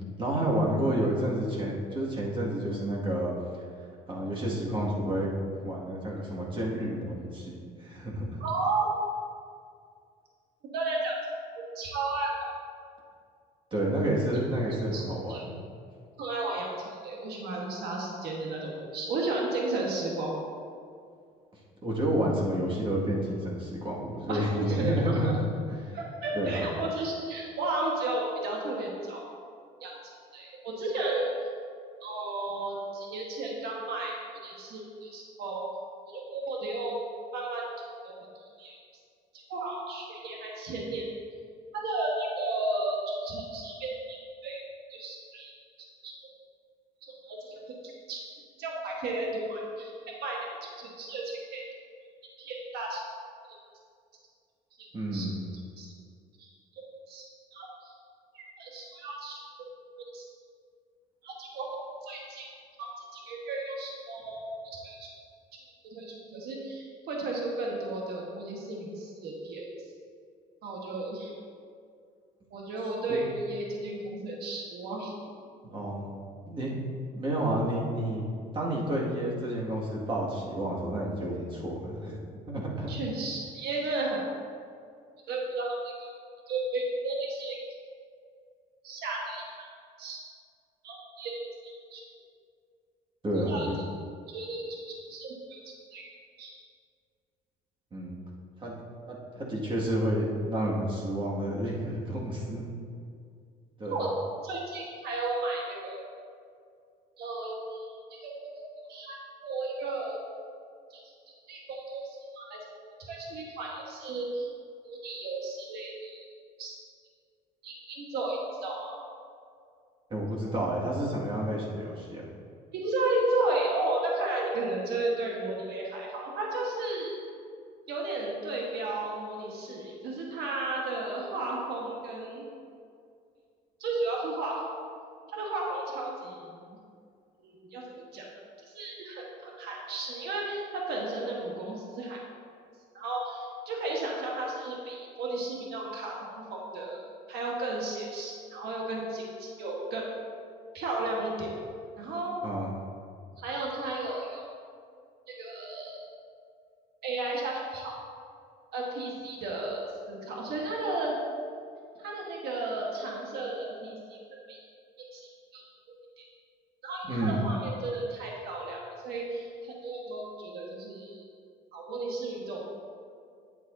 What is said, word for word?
然后还有玩过，有一阵子前就是前一阵子就是那个呃，有些实况组会玩的那个什么监狱模拟器。哦，你刚才讲这个，我超爱玩，对，那个也是那个也是很好玩。超爱玩养成类，我喜欢杀时间的那种游戏，我喜欢精神时光屋。我觉得我玩什么游戏都会变精神时光屋，所以对啊。我只是我好像只有比较特别找养成类的。我之前呃几年前刚卖模拟器的时候，我就默默的又慢慢囤了很多 D L C，结果好像去年还前年，它的那个主城市变成免费了，我就心里想说，为什么要这样的感觉？这样我还可以再多买，可以卖那个主城市的钱，可以多买一片大型的片嗯，是。然后原本说要出或者什么，然后结果最近好像这几个月又说不推出，确定不推出，可是会推出更多的《魔戒四零四》的 D L C，那我就我觉得我对于 E A 这间公司很失望。哦，你没有啊？你你当你对 E A 这间公司抱期望的时候，那你就已经错了。确实，E A 真的很，我真的不知道他们在干嘛。一个美国模拟四零四下的一盘棋，然后也都自己去，不知对啊，就道怎么觉得主城市很没有存在感。嗯，他他他的确是会让人失望的一个公司。对啊。最近还有买那个呃那个那个什么韩国一个就是独立工作室嘛，还是什么推出一款也是模拟游戏类的英英走，你知道吗？哎，我不知道哎，它是什么样类型的游戏啊？你不知道英走哦，那看来你可能真的对模拟类还好。它就是有点对标模拟市民，可是它的画风跟最主要是画风，它的画风超级嗯，要怎么讲啊？就是很很韩式，因为它本身的母公司是韩国公司，然后就可以想象它是比模拟市民那种卡通风的还要更写实，然后又更精致，又更漂亮一点。然后嗯。还有它有用那个 A I 下去跑 N P C 的思考，所以它的它的那个常设的 N P C 会比明星更多一点。然后因为它的嗯。画面真的太漂亮了，所以很多人都觉得就是好模拟市民这种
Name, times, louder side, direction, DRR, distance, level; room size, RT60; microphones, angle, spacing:
voice 1, 0.2-3.3 4.1-5.3 5.6-7.5 7.8-8.4 13.7-15.5 21.8-26.0 26.4-26.7 54.9-55.4 73.1-73.2 75.6-76.2 76.5-76.8 77.1-78.3 78.5-82.9 93.2-93.8 97.9-98.2 98.6-98.7 99.1-102.7 103.8-104.0 120.1-122.3 152.4-152.7 167.0-167.4, right 1 dB, 30° right, -4 dB, 2.0 m, -30 dB
voice 2, 8.4-8.9 10.7-11.1 11.7-12.3 14.9-15.0 15.3-15.4 16.2-20.4 24.3-25.0 25.2-25.3 25.9-29.2 29.8-31.5 32.0-34.2 34.4-35.6 36.1-37.0 37.3-37.6 38.0-38.8 39.3-41.1 41.7-44.6 44.9-45.5 46.0-46.1 47.2-47.6 48.1-48.2 48.6-49.9 50.2-51.6 52.4-53.0 53.5-53.6 54.8-55.3 55.8-55.9 56.4-56.5 57.1-57.2 57.5-57.9 58.3-59.7 60.1-60.2 61.2-61.7 62.0-62.5 62.8-64.4 64.7-65.1 65.5-65.6 65.9-69.7 70.6-71.3 72.5-75.1 82.9-84.2 85.3-86.1 86.5-87.6 88.8-89.7 90.0-90.2 90.8-92.0 93.5-93.7 94.3-95.6 95.9-96.0 96.4-96.6 103.9-104.1 104.4-106.0 107.2-108.3 108.9-109.1 109.4-110.2 110.9-112.6 113.0-114.5 114.8-116.2 116.6-116.8 117.6-119.0 122.7-127.2 127.9-132.4 133.8-134.5 135.3-136.8 137.4-137.8 138.1-138.2 138.7-142.2 142.9-147.0 147.3-150.0 150.7-151.5 152.0-152.3 153.3-154.4 155.3-156.0 157.0-158.0 158.7-161.2 162.0-164.2 164.5-164.6 165.1-166.3 166.8-171.2 171.7-172.6, right 2 dB, 75° right, -2 dB, 1.4 m, -34 dB
9.7 x 7.8 x 2.7 m, 2.3 s
cardioid pair, 110°, 17 cm